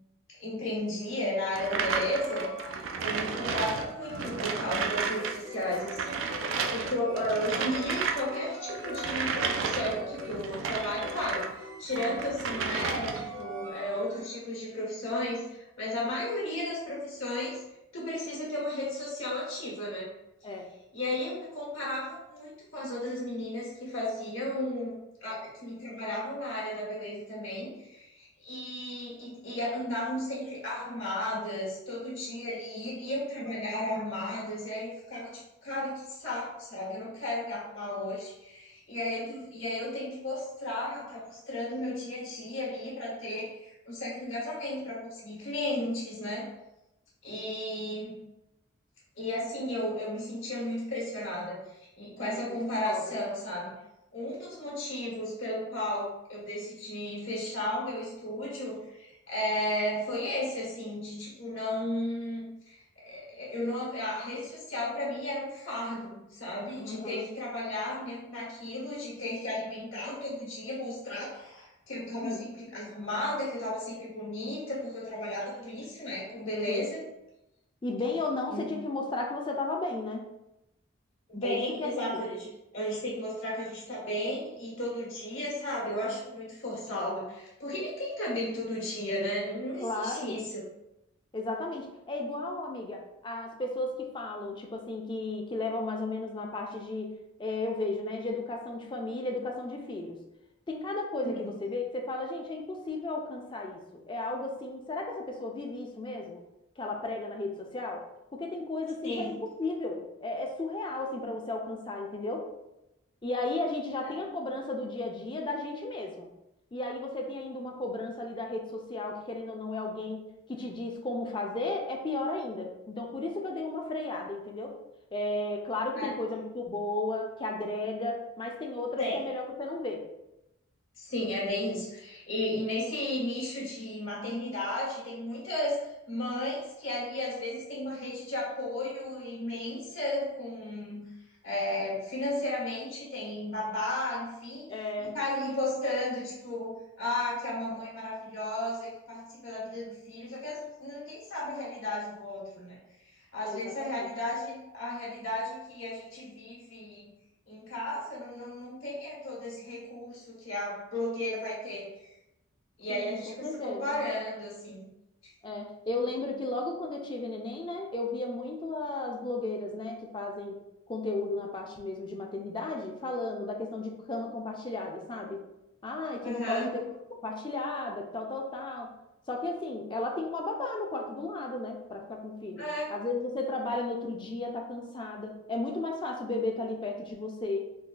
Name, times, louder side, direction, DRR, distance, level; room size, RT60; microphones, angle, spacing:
voice 1, 0.3-17.6 17.9-20.1 20.9-46.5 47.2-48.2 49.2-53.7 54.1-77.0 78.5-78.7 81.3-90.7 101.2-101.6 109.0-109.4 114.0-114.1 126.0-126.1 129.0-129.3 131.0-141.1 141.4-144.7 145.1-152.8 153.3-157.1 157.5-162.1 162.8-164.9 165.2-165.3 176.2-176.8 182.6-182.9, left 1 dB, 80° left, -5 dB, 1.3 m, -34 dB
sound 1, 1.5-5.4 5.6-11.5 11.9-13.4, right 5 dB, 80° right, 0.3 m, -33 dB
sound 2, 2.1-14.2, left 1 dB, 60° right, 0.7 m, -42 dB
voice 2, 52.2-52.6 52.9-53.2 66.8-67.3 72.2-72.4 76.7-76.9 77.8-80.2 81.4-82.3 89.8-90.4 91.3-97.1 97.4-100.2 100.7-106.4 106.8-108.1 108.3-112.4 113.2-116.3 116.7-124.8 125.1-130.0 144.7-145.2 153.4-154.1 162.9-164.0 165.4-170.6 170.9-175.4 175.8-176.8 177.2-178.9 179.3-182.6 182.9-187.7, left 2 dB, 25° left, 2 dB, 0.4 m, -34 dB
3.7 x 2.3 x 2.4 m, 0.90 s
head